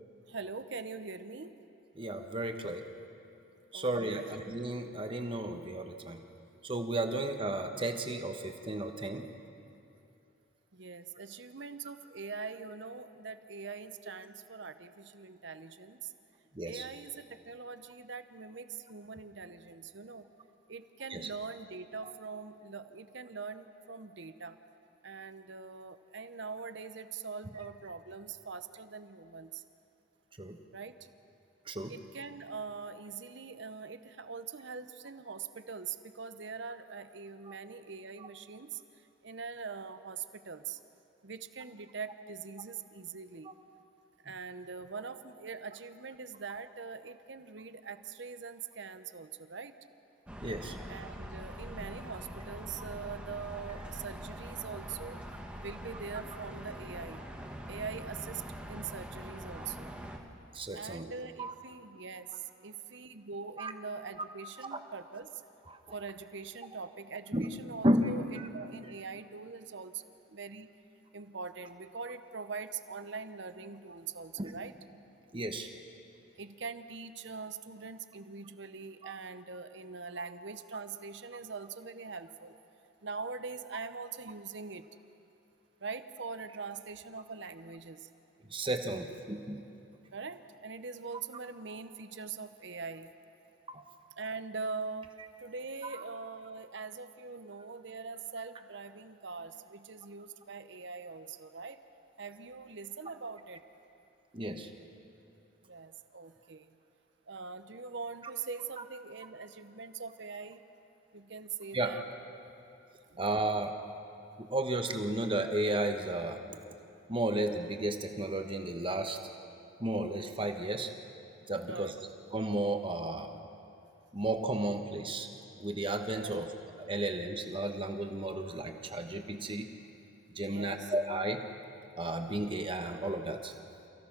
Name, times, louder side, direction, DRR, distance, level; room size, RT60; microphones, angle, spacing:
voice 1, 0.3-1.6 3.7-4.3 10.7-16.1 16.6-20.3 20.7-24.6 25.0-29.6 30.7-31.0 31.9-38.8 39.2-40.8 41.2-43.5 44.2-49.8 50.9-55.2 55.6-57.2 57.7-59.9 60.7-65.3 65.9-70.0 70.3-70.8 71.1-74.8 76.4-82.6 83.0-84.9 85.8-88.1 90.1-93.1 94.2-95.1 95.4-101.8 102.2-103.6 105.7-106.8 107.3-110.6 111.1-112.0 113.1-113.2 121.7-122.0 126.2-126.4 130.5-130.9, right 5 dB, 60° right, 11 dB, 0.8 m, -43 dB
voice 2, 2.0-2.9 3.7-6.2 6.6-9.3 16.5-16.9 21.1-21.3 30.4-30.6 31.7-32.0 37.5-37.6 50.4-50.8 59.6-59.7 60.5-61.1 61.4-61.5 63.6-63.7 64.7-64.8 65.7-65.8 67.3-67.5 67.8-68.1 68.4-68.5 74.4-74.5 75.3-75.7 79.0-79.1 88.5-89.6 93.7-93.8 95.9-96.0 104.3-104.7 111.7-111.9 113.2-113.7 114.4-116.4 117.1-119.2 119.8-120.9 121.5-121.9 122.3-123.3 124.1-125.3 125.5-126.5 126.9-129.7 130.3-131.4 132.0-133.5, right 1 dB, 25° right, 6 dB, 1.1 m, -33 dB
sound 1, 50.3-60.2, equal, 5° right, 1.3 m, -44 dB
28.0 x 16.0 x 6.0 m, 2.7 s
head